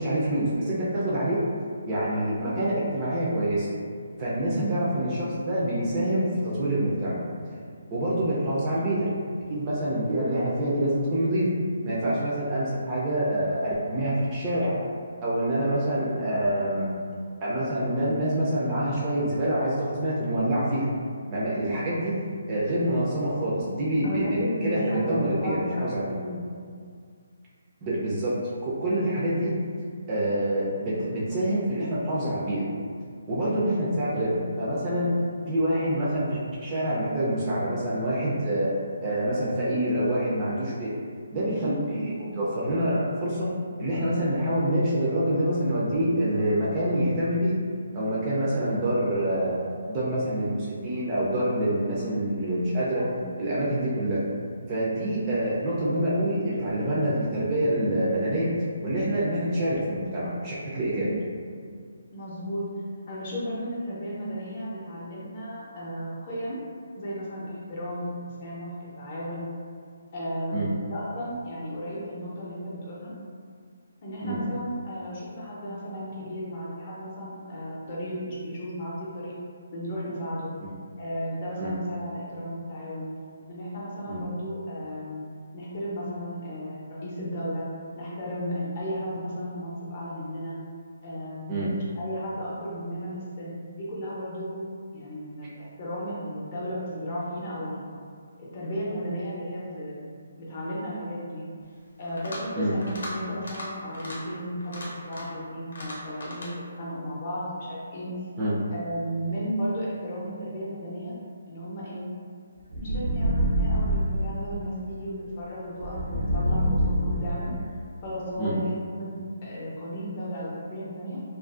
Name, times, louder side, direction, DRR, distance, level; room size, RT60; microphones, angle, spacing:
voice 1, 0.0-1.4 1.9-3.7 4.2-7.2 7.9-9.1 9.5-11.6 11.8-14.8 15.2-16.9 17.4-20.9 21.3-22.1 22.5-26.2 27.8-28.4 28.6-29.5 30.1-32.7 33.3-35.1 35.5-38.7 39.0-40.9 41.3-43.5 43.8-47.5 47.9-49.6 49.9-53.0 53.4-54.2 54.7-58.5 58.8-61.1 70.5-70.7 74.2-74.4 80.6-80.7 81.6-81.7 84.1-84.2 91.5-91.7 102.5-102.7 108.4-108.5 118.4-118.6, right 1 dB, 20° right, -8 dB, 0.4 m, -26 dB
voice 2, 24.0-26.4 33.4-33.6 53.0-53.2 60.9-61.1 62.1-62.7 63.1-66.6 67.0-68.1 68.4-69.5 70.1-73.1 74.0-79.3 79.7-80.5 81.0-83.1 83.5-85.2 85.5-87.6 87.9-90.6 91.0-91.7 92.0-94.6 94.9-97.9 98.4-100.0 100.4-101.4 102.0-108.1 108.7-111.2 111.5-112.1 112.8-117.5 118.0-119.1 119.4-121.2, equal, 30° left, -7 dB, 0.6 m, -34 dB
sound 1, 102.0-102.5 102.8-103.1 103.4-103.7 103.9-104.2 104.6-105.4 105.7-106.5, left 1 dB, 85° left, 0.7 m, -38 dB
sound 2, 112.7-114.3 115.8-117.6, equal, 85° right, 0.7 m, -25 dB
2.5 x 2.3 x 2.3 m, 2.1 s
hypercardioid pair, 170°, 0 cm